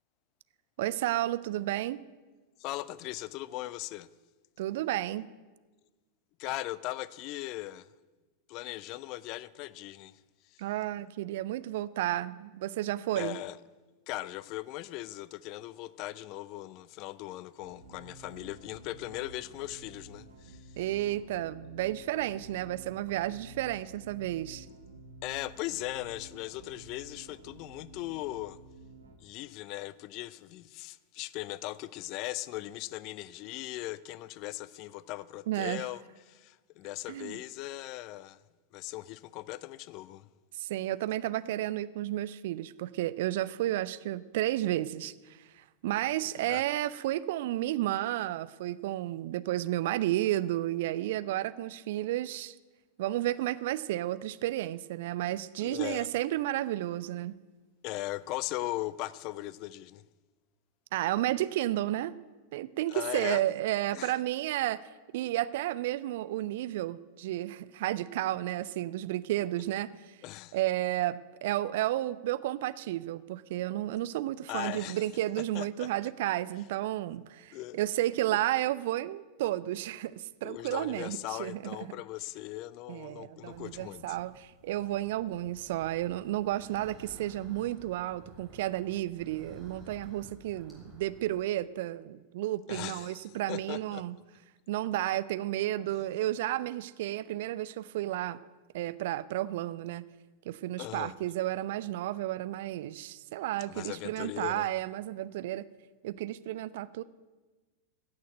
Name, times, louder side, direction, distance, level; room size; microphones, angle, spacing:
voice 1, 0.8-2.0 4.6-5.3 10.6-13.4 20.8-24.7 35.5-35.8 37.1-37.4 40.5-52.6 53.0-57.3 60.9-62.1 62.5-70.2 70.5-81.9 82.9-94.2 94.7-98.4 98.7-100.1 100.4-105.7 106.0-107.0, right 14 dB, 55° right, 0.4 m, -32 dB
voice 2, 2.6-4.1 6.4-7.9 8.5-10.6 13.1-13.6 14.1-20.8 25.2-28.6 29.2-36.0 36.3-38.4 38.7-40.3 46.4-46.6 55.6-56.1 57.8-60.0 62.9-63.4 63.9-64.2 70.2-70.6 74.5-75.0 75.5-75.9 77.5-77.8 80.4-84.2 92.7-94.0 100.8-101.1 103.7-104.7, left 17 dB, 40° left, 0.5 m, -39 dB
sound 1, 17.6-29.2, right 2 dB, 80° right, 1.9 m, -51 dB
sound 2, 83.5-91.3, equal, 5° left, 3.8 m, -55 dB
15.5 x 6.6 x 9.1 m
figure-of-eight pair, 90°, 0 cm